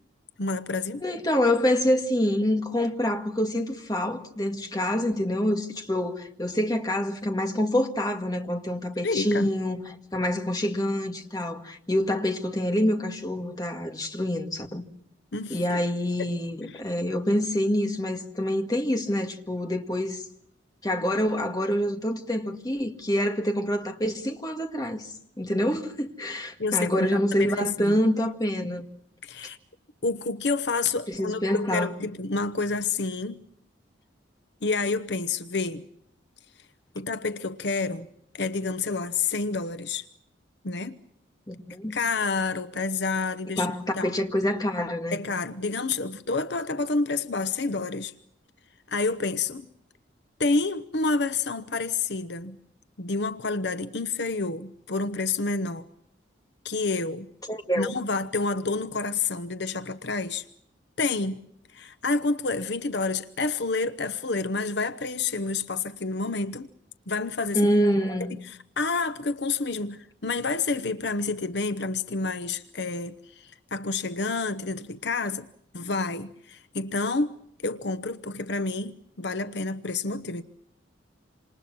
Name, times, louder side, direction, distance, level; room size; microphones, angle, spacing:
voice 1, 0.4-1.0 9.0-9.5 15.3-15.8 16.2-16.3 16.6-16.8 26.6-28.0 29.2-29.6 30.0-33.4 34.6-35.8 36.9-38.1 38.3-40.1 40.6-41.0 41.9-44.1 45.1-48.1 48.9-49.7 50.4-52.6 53.0-55.9 56.6-57.3 57.8-60.4 61.0-61.4 61.7-66.7 67.1-67.7 68.2-75.5 75.7-77.4 77.6-80.4, left 3 dB, 60° left, 0.9 m, -29 dB
voice 2, 1.0-14.9 15.5-20.2 20.8-25.1 25.4-28.8 31.1-31.9 41.5-42.0 43.6-45.2 57.5-57.9 67.5-68.4, left 1 dB, 20° left, 2.0 m, -26 dB
27.5 x 27.5 x 6.2 m
head